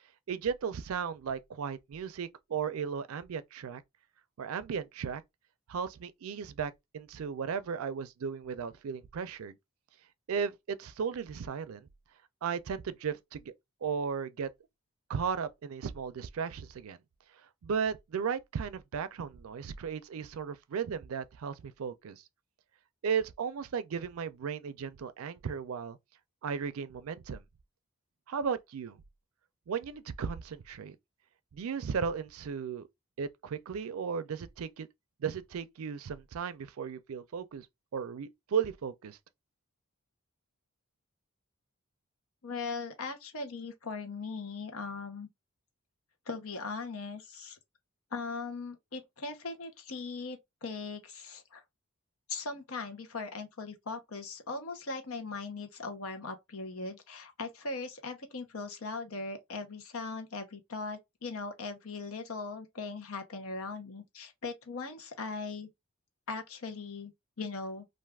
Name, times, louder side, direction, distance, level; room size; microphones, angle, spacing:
voice 1, 0.3-3.8 4.4-5.2 5.7-9.6 10.3-11.9 12.4-13.5 13.8-14.5 15.1-17.0 17.6-22.2 23.0-26.0 26.4-27.4 28.3-29.0 29.7-31.0 31.5-32.9 33.2-34.9 35.2-37.7 37.9-39.2, right 6 dB, 80° right, 0.4 m, -35 dB
voice 2, 42.4-45.3 46.3-47.6 48.1-51.6 52.3-65.7 66.3-67.1 67.4-67.8, left 4 dB, 85° left, 0.8 m, -39 dB
2.5 x 2.4 x 3.3 m
head